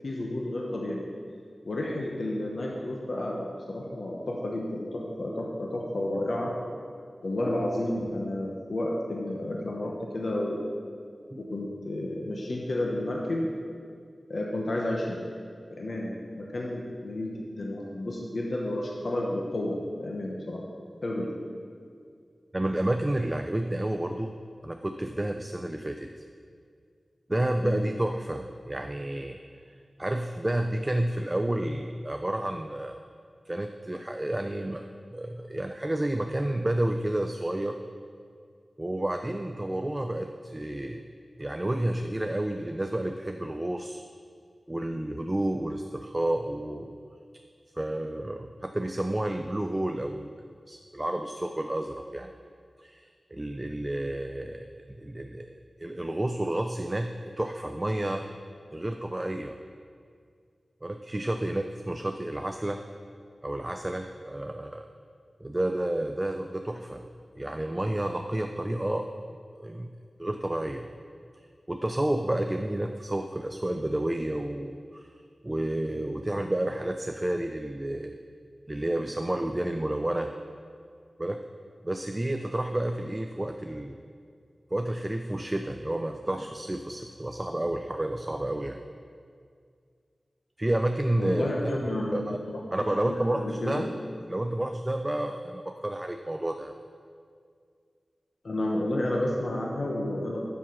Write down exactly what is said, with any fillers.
في زهور غير طبيعي. ورحلة النايل كروز بقى بصراحة تحفة جدا، تحفة تحفة تحفة ورائعة. والله العظيم أنا في وقت من الأوقات لما رحت كده و... وكنت ماشيين كده بالمركب، آه، كنت عايز أعيش هناك بأمانة. مكان جميل جدا وهتنبسط جدا، وأرشحها لك بقوة بأمانة بصراحة. حلو جدا. انا من الاماكن اللي عجبتني قوي برضو، انا كنت في دهب السنه اللي فاتت. دهب بقى دي تحفه يعني. عارف دهب دي كانت في الاول عباره عن، كانت ح- يعني يعني حاجه زي مكان بدوي كده صغير، وبعدين طوروها بقت يعني وجهه شهيره قوي للناس بقى اللي بتحب الغوص والهدوء والاسترخاء و... فحتى بيسموها البلو هول او بالعربي الثقب الازرق يعني. ال- ال- ال- ال- الغوص والغطس هناك تحفه، الميه غير طبيعيه. ولكن في شاطئ هناك اسمه شاطئ العسله او العسله، آه، ده ده ده ده تحفه. يعني الميه نقيه بطريقه غير طبيعيه. والتسوق بقى جميل هناك، تسوق في الاسواق البدويه و... و... وتعمل بقى رحلات سفاري لل... للي هي بيسموها الوديان الملونه بالك. بس دي تطرح بقى في الايه، في وقت ال... في وقت الخريف والشتاء، اللي هو ما تطرحش في الصيف. الصيف بتبقى صعبه قوي، الحر يبقى صعب قوي يعني. في اماكن، والله أنا انا بقى لو انت ما رحتها قبل رحتش كده. دهب، لو انت ما رحتش دهب بقى انا بقترح عليك موضوع دهب. أنا والله أنا بسمع عنها وأنا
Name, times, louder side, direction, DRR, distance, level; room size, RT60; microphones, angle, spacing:
voice 1, 0.0-1.0 1.6-6.5 7.2-10.6 11.4-13.5 14.3-15.2 15.8-20.6 21.0-21.3 27.6-27.8 91.2-92.6 93.0-93.8 98.4-100.4, left 1 dB, 65° left, -2 dB, 0.9 m, -31 dB
voice 2, 22.5-24.3 24.6-26.1 27.3-29.4 29.7-33.0 33.5-34.9 35.1-37.8 38.8-41.0 41.4-44.0 44.7-46.9 47.8-50.3 50.7-52.3 52.8-53.0 53.3-57.1 57.4-58.3 58.7-59.6 60.8-62.8 63.4-64.9 65.4-67.1 67.4-69.1 69.5-69.9 70.2-70.8 71.7-75.1 75.4-78.1 78.7-80.3 81.2-81.4 81.8-84.0 84.7-88.8 90.6-92.4 92.7-93.9 94.3-96.7, right 1 dB, 20° right, 5 dB, 0.3 m, -30 dB
6.9 x 5.7 x 6.2 m, 2.2 s
wide cardioid pair, 85°, 0 cm